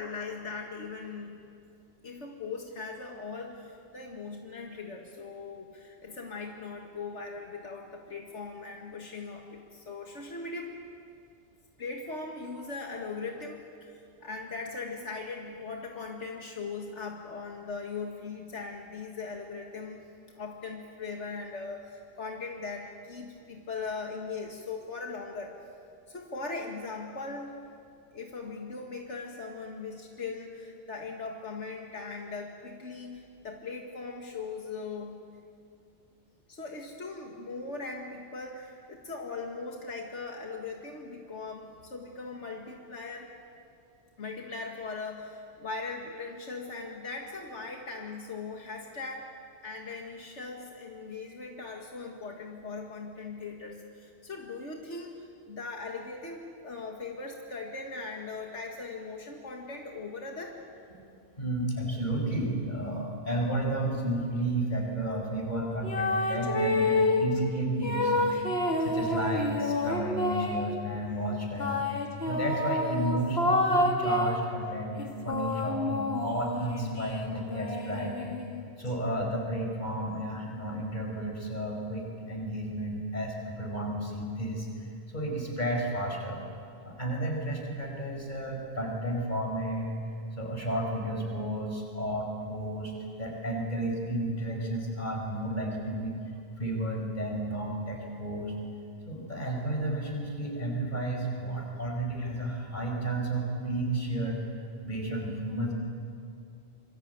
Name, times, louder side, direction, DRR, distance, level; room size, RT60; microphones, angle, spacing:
voice 1, 0.0-1.4 2.0-10.7 11.8-20.1 20.3-25.5 26.1-27.6 28.1-35.2 36.5-43.3 44.2-49.3 49.6-60.6, left 4 dB, 85° left, 1 dB, 2.2 m, -39 dB
voice 2, 61.4-68.4 68.8-71.9 72.3-78.3 78.8-86.4 86.9-89.9 90.3-92.9 93.2-96.1 96.6-98.5 99.1-104.4 104.8-105.7, right 1 dB, 40° left, 1 dB, 5.6 m, -32 dB
sound 1, 65.8-67.3 67.8-70.7 71.6-74.5 75.0-78.6, left 2 dB, 60° left, 2.5 m, -28 dB
26.5 x 24.0 x 8.3 m, 2.4 s
omnidirectional pair, 1.2 m